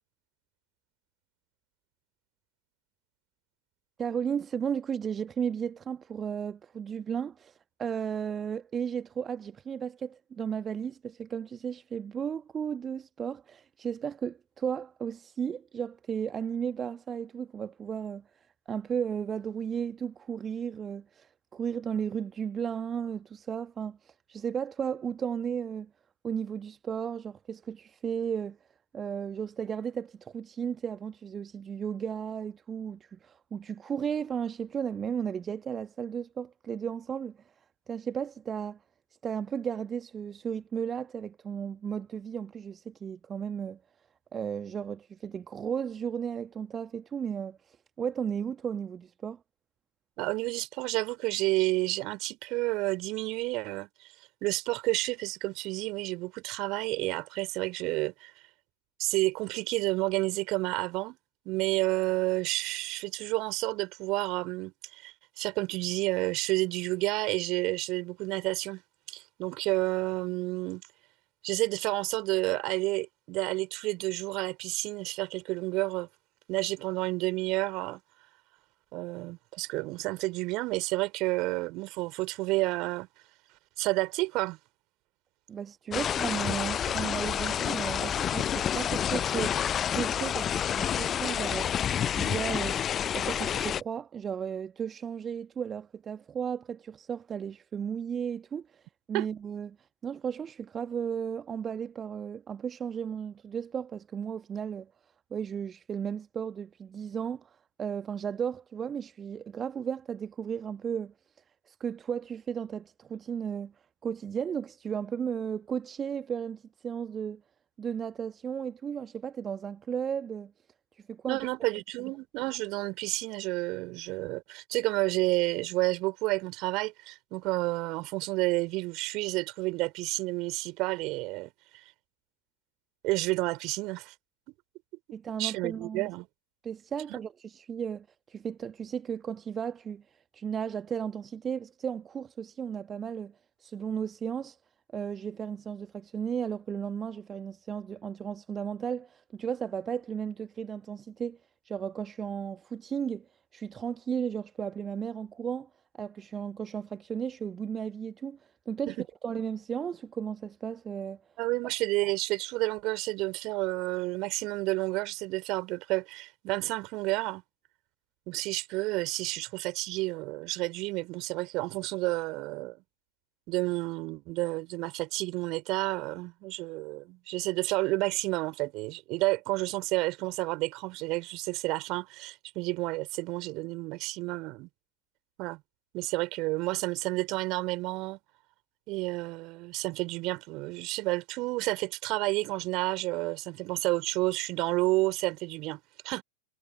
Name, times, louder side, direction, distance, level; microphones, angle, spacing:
voice 1, 4.0-18.2 18.7-25.9 26.2-28.6 28.9-37.4 37.9-38.8 39.2-43.8 44.3-49.4 85.5-92.8 93.1-98.8 99.1-99.8 100.0-104.9 105.3-111.1 111.7-113.7 114.0-117.4 117.8-120.5 120.9-121.4 135.1-136.1 136.6-144.6 144.9-151.4 151.6-153.2 153.5-155.7 156.0-158.4 158.7-158.9 159.2-161.2, right 7 dB, 20° right, 1.3 m, -34 dB
voice 2, 50.2-54.1 54.4-58.3 59.0-61.2 61.4-68.8 69.1-70.8 71.4-76.1 76.5-78.0 78.9-83.1 83.8-84.6 99.1-99.3 121.3-131.5 133.0-134.1 135.4-136.3 137.1-137.2 158.9-159.0 161.4-167.4 168.3-172.8 173.5-184.7 185.4-185.6 185.9-188.2 188.9-196.2, right 22 dB, 40° right, 5.0 m, -30 dB
sound 1, 85.9-93.8, left 9 dB, 25° left, 0.6 m, -29 dB
figure-of-eight pair, 90°, 0 cm